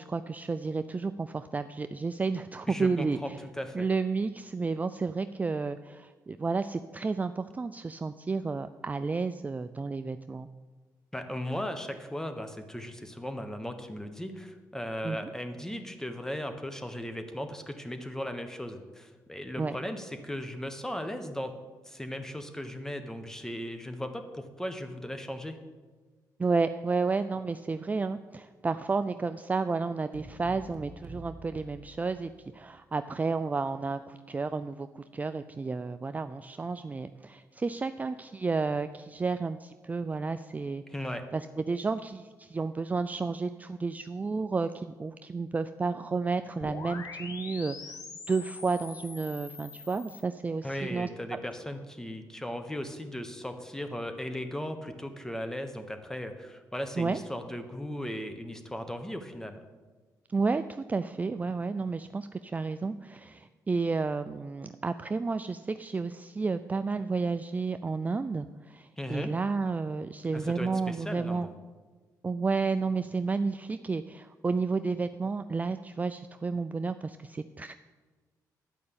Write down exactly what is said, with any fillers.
je crois que je choisirais toujours confortable. J'e j'essaye de Je trouver les comprends tout à fait. le mix, mais bon, c'est vrai que, voilà, c'est très important de se sentir, heu, à l'aise, heu, dans les vêtements. Bah, moi, à chaque fois, bah, c'est toujours c'est souvent ma maman qui me le dit, Mmh heu, mh. elle me dit: «Tu devrais un peu changer les vêtements parce que tu mets toujours la même chose». Mais le Ouais. problème, c'est que je me sens à l'aise dans ces mêmes choses que je mets, donc j'ai je ne vois pas pourquoi je voudrais changer. Ouais, ouais, ouais, non, mais c'est vrai, hein. Parfois, on est comme ça, voilà, on a des phases, on met toujours un peu les mêmes choses et puis après, on va on a un coup de cœur, un nouveau coup de cœur et puis, heu, voilà, on change. Mais c'est chacun qui, heu, qui gère un petit peu, voilà, c'est Ouais, parce qu'il y a des gens qui qui ont besoin de changer tous les jours, heu, qui ou qui ne peuvent pas remettre la même tenue, heu, deux fois dans une, heu enfin, tu vois? Ça, c'est aussi non, oui, tu as c'est des pas personnes qui qui ont envie aussi de se sentir, heu, élégant plutôt qu'à l'aise, donc après, heu, voilà, c'est une ouais. histoire de goût et une histoire d'envie au final. Ouais, tout à fait. Ouais, ouais, non, mais je pense que tu as raison. Et hem, après moi, je sais que j'ai aussi, heu, pas mal voyagé en Inde et Mmh. là, heu, j'ai Ah, ça doit être vraiment, spécial vraiment l'Inde. ouais, non, mais c'est magnifique et au niveau des vêtements, là, tu vois, j'ai trouvé mon bonheur parce que c'est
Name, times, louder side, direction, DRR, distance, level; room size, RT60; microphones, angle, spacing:
voice 1, 0.0-3.4 3.7-10.5 15.0-15.2 19.6-19.8 26.4-40.8 41.3-47.9 48.3-51.4 57.0-57.2 60.3-71.5 72.2-77.7, right 4 dB, 20° right, 10 dB, 0.4 m, -31 dB
voice 2, 2.7-3.9 11.1-21.5 21.8-25.6 40.9-41.2 50.6-59.6 69.0-69.3 70.3-71.5, equal, 5° left, 7 dB, 1.2 m, -37 dB
sound 1, 30.1-32.6, right 2 dB, 75° right, 1.5 m, -48 dB
sound 2, 46.6-50.2, left 4 dB, 55° left, 1.5 m, -43 dB
11.0 x 5.3 x 8.6 m, 1.4 s
cardioid pair, 95°, 7 cm